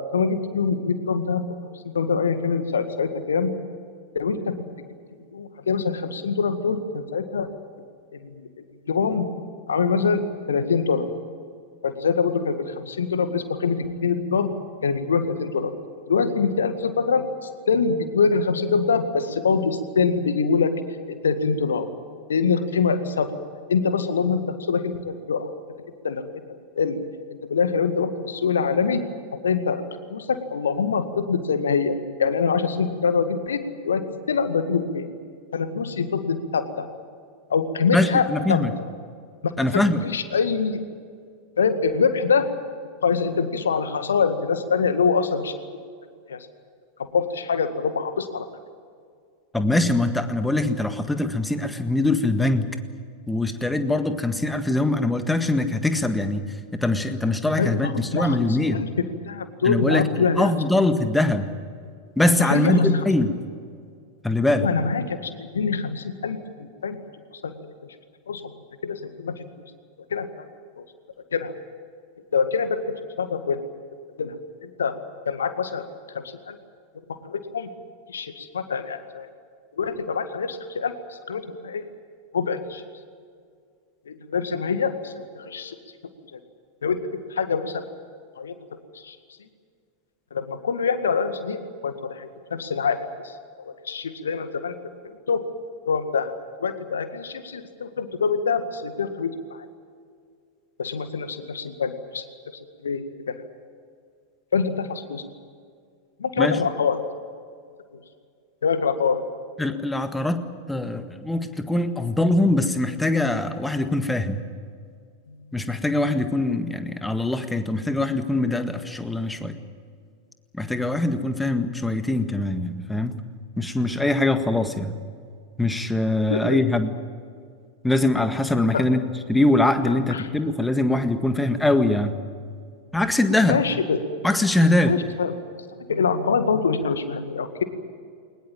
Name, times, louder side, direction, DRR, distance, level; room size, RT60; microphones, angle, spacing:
voice 1, 0.0-1.4 1.8-3.5 4.2-4.6 5.3-7.5 8.1-8.5 8.9-9.3 9.7-11.1 11.8-14.5 14.8-15.8 16.1-20.8 21.1-21.9 22.3-23.3 23.7-25.5 26.0-26.4 26.8-27.0 27.5-29.0 29.4-29.8 30.1-35.1 35.5-36.9 37.5-38.6 39.4-40.8 41.6-42.5 43.0-45.5 46.3-46.5 47.1-48.5 57.6-58.4 58.7-58.9 59.3-60.5 62.4-63.0 64.3-67.0 67.4-67.5 67.8-67.9 68.3-68.5 68.8-69.4 70.1-70.3 70.8-70.9 71.3-71.5 72.3-72.8 73.2-73.6 74.2-74.4 74.6-75.0 75.3-75.8 76.1-76.6 77.1-77.7 78.1-79.3 79.8-81.9 82.3-82.8 84.1-85.8 86.3-86.4 86.8-87.0 87.3-87.9 88.4-88.5 88.9-89.2 90.3-94.9 95.3-95.4 95.9-96.3 96.6-99.7 100.8-103.4 104.5-105.2 106.2-107.0 108.6-109.2 115.3-115.4 126.3-126.6 128.7-128.8 129.9-130.3 133.5-134.0 134.9-135.3 135.9-137.6, left 5 dB, 70° left, 10 dB, 1.9 m, -24 dB
voice 2, 37.9-38.7 39.6-40.0 49.5-52.7 53.3-56.4 56.8-58.9 59.6-61.5 62.2-63.3 64.2-64.7 106.4-106.6 109.6-110.4 110.7-114.4 115.5-119.6 120.5-123.2 123.6-124.9 125.6-126.9 127.8-129.0 129.3-132.1 132.9-133.6 134.2-135.0, left 2 dB, 5° left, 9 dB, 1.7 m, -22 dB
22.0 x 20.5 x 8.9 m, 2.2 s
figure-of-eight pair, 90°, 0 cm